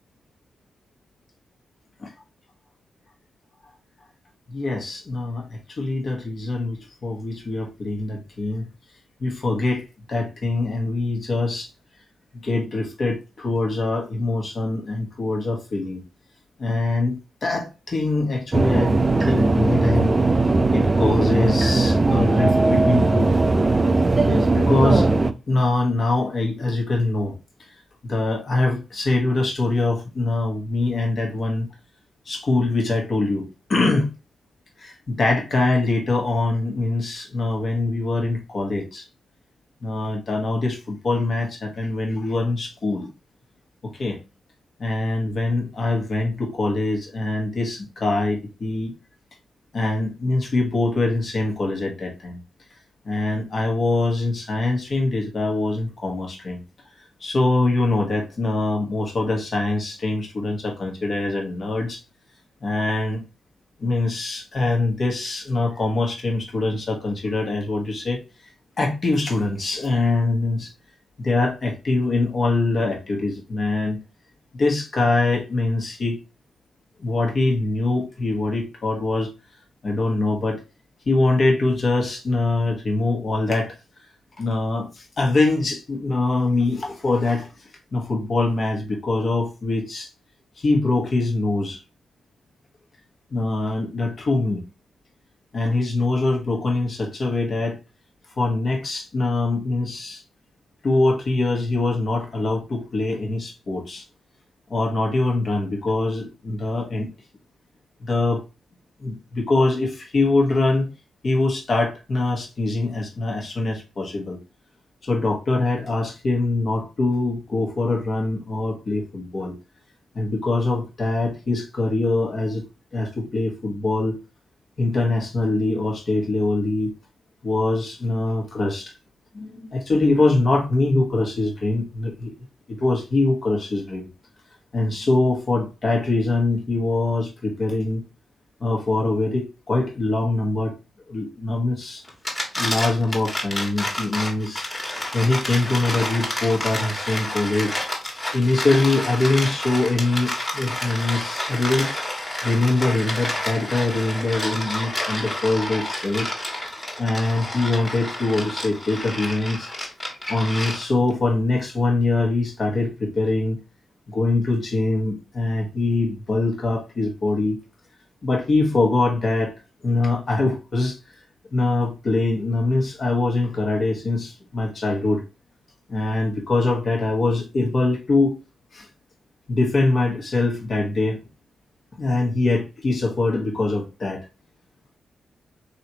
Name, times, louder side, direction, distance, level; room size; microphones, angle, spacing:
voice 1, 4.5-8.7 9.2-11.7 12.3-16.0 16.6-20.2 20.7-23.3 24.2-25.1 25.5-27.3 28.0-31.7 32.3-34.1 34.8-39.0 39.8-43.1 43.8-44.2 44.8-48.9 49.7-52.4 53.0-56.6 57.2-62.0 62.6-63.2 63.8-68.2 68.8-70.7 71.2-74.0 74.5-76.2 77.0-79.3 79.8-80.6 81.1-83.7 84.4-87.5 87.9-90.1 90.6-91.8 93.3-94.6 95.5-97.8 98.4-100.2 100.8-104.0 104.7-107.1 108.0-108.4 109.0-110.9 111.2-114.4 115.0-119.5 120.1-122.6 122.9-124.2 124.8-126.9 127.4-128.9 129.3-132.3 132.7-134.0 134.7-138.0 138.6-140.7 141.1-142.0 142.6-144.6 145.1-147.7 148.3-151.9 152.4-156.3 157.0-159.7 160.3-163.6 164.1-167.6 168.2-169.5 169.8-171.0 171.5-175.2 175.9-178.3 178.7-178.9 179.5-181.2 182.0-184.3, left 2 dB, 55° left, 1.1 m, -23 dB
sound 1, 18.5-25.3, right 2 dB, 35° right, 0.4 m, -18 dB
sound 2, 142.1-161.1, left 1 dB, 25° left, 1.4 m, -29 dB
3.2 x 3.0 x 2.8 m
supercardioid pair, 40°, 0 cm